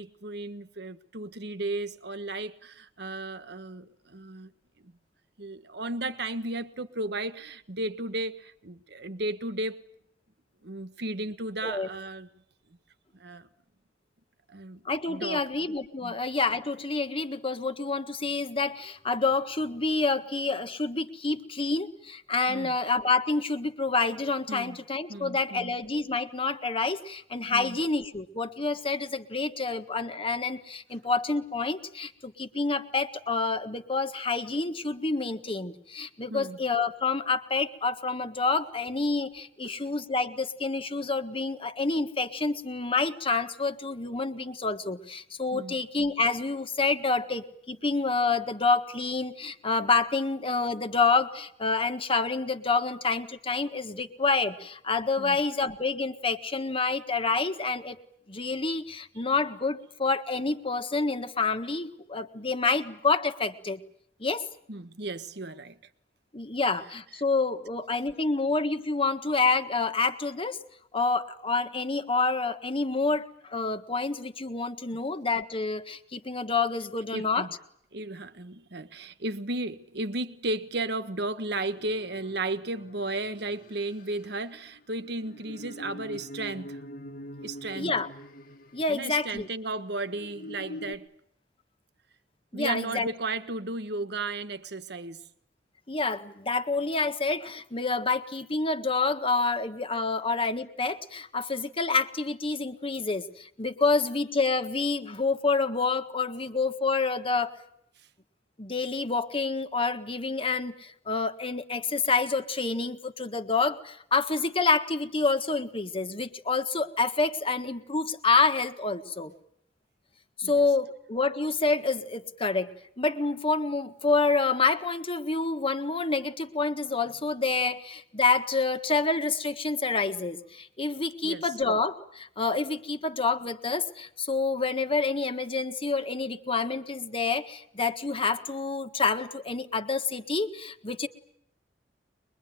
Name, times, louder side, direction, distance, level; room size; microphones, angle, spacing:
voice 1, 0.0-4.5 4.8-5.0 5.4-9.8 10.6-12.3 13.1-13.5 14.5-15.4 16.0-16.2 22.5-22.8 24.5-24.8 25.1-25.7 27.5-27.8 36.3-36.6 39.6-39.8 45.5-45.7 55.2-55.4 64.7-65.8 77.1-77.5 77.9-86.8 87.4-88.0 88.9-91.1 92.5-95.3 120.4-120.5 131.2-131.5, right 2 dB, 65° right, 1.4 m, -34 dB
voice 2, 14.8-58.0 58.3-63.8 64.2-64.4 66.3-70.6 70.9-77.5 87.7-88.1 88.7-89.5 92.5-93.1 95.9-107.5 108.6-119.3 120.4-141.1, left 3 dB, 30° left, 1.6 m, -28 dB
sound 1, 81.5-89.3 90.0-91.0, left 1 dB, 55° left, 1.6 m, -45 dB
23.0 x 22.5 x 9.4 m
head